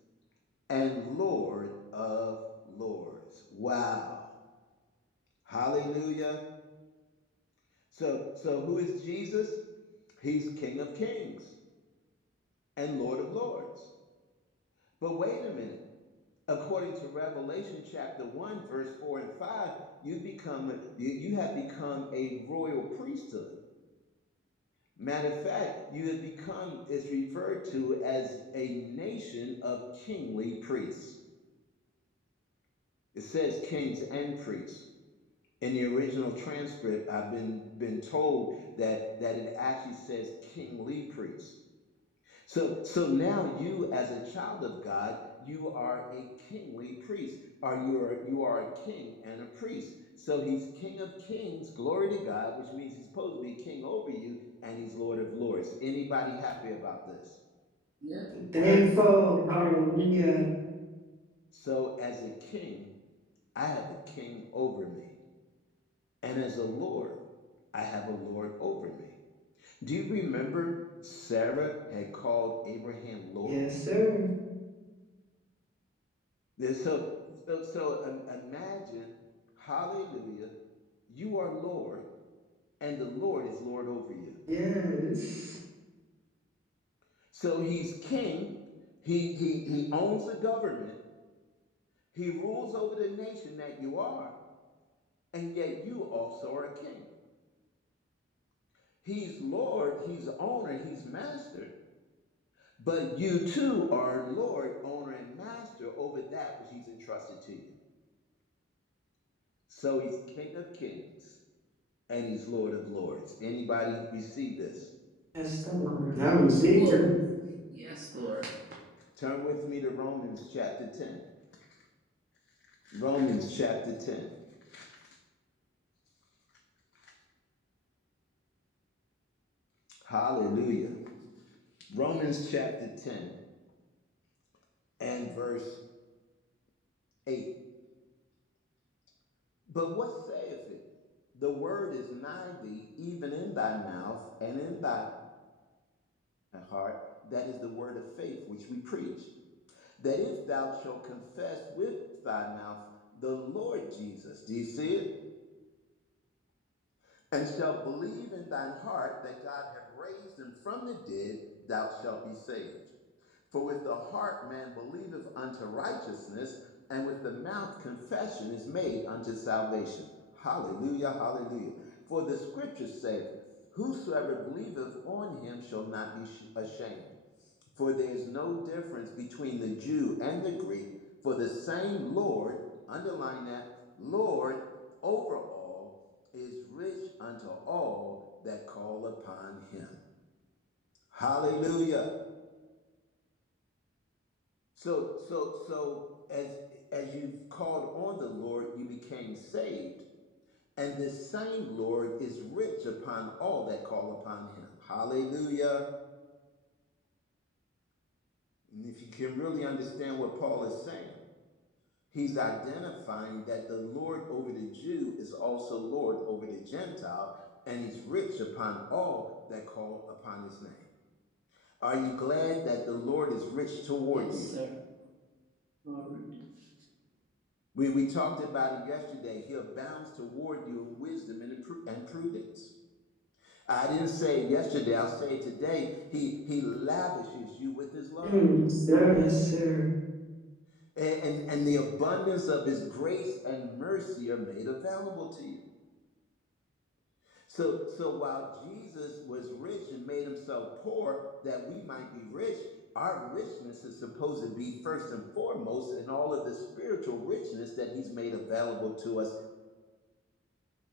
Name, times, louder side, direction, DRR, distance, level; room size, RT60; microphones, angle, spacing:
voice 1, 0.7-2.4 2.7-4.3 5.5-6.4 7.9-9.6 10.2-11.5 12.8-13.9 15.0-15.8 16.5-19.7 20.0-23.5 25.0-31.1 33.1-34.8 35.6-41.5 42.3-47.4 47.6-49.9 50.2-54.4 54.6-57.4 61.5-62.9 63.6-65.1 66.2-67.1 67.7-69.1 69.6-70.7 71.0-73.7 76.6-77.0 77.5-79.1 79.6-80.5 81.1-82.0 82.8-84.3 87.3-88.5 89.0-90.9 92.1-94.3 95.3-97.1 99.0-101.7 102.6-107.7 109.7-110.1 110.4-111.4 112.1-114.9 119.2-121.2 122.8-124.3 124.7-125.0 127.0-127.1 130.0-131.0 131.9-133.3 135.0-135.8 137.3-137.5 139.7-140.8 141.3-145.1 146.5-146.9 147.2-149.3 149.7-151.9 152.2-152.8 153.1-155.0 157.3-161.4 161.6-162.7 163.5-166.5 166.9-170.1 170.4-173.2 173.7-177.1 177.8-180.8 181.2-182.6 182.9-183.6 184.0-184.6 185.0-185.9 186.3-188.2 188.4-189.9 191.1-192.1 194.8-196.0 196.3-199.9 200.8-205.8 208.7-211.2 212.1-217.3 217.7-219.2 219.5-220.7 221.8-224.5 227.7-232.7 233.4-238.5 241.0-245.6 247.3-251.2 251.4-252.6 253.0-259.3, left 4 dB, 60° left, 2 dB, 0.3 m, -34 dB
voice 2, 58.3-60.5 73.4-74.3 84.5-85.6 115.3-117.1 238.2-239.9, equal, 15° right, -5 dB, 1.2 m, -25 dB
voice 3, 116.7-117.1 117.7-118.5 224.1-224.7 225.9-226.7, right 3 dB, 45° right, -2 dB, 0.4 m, -35 dB
6.2 x 3.1 x 2.5 m, 1.3 s
head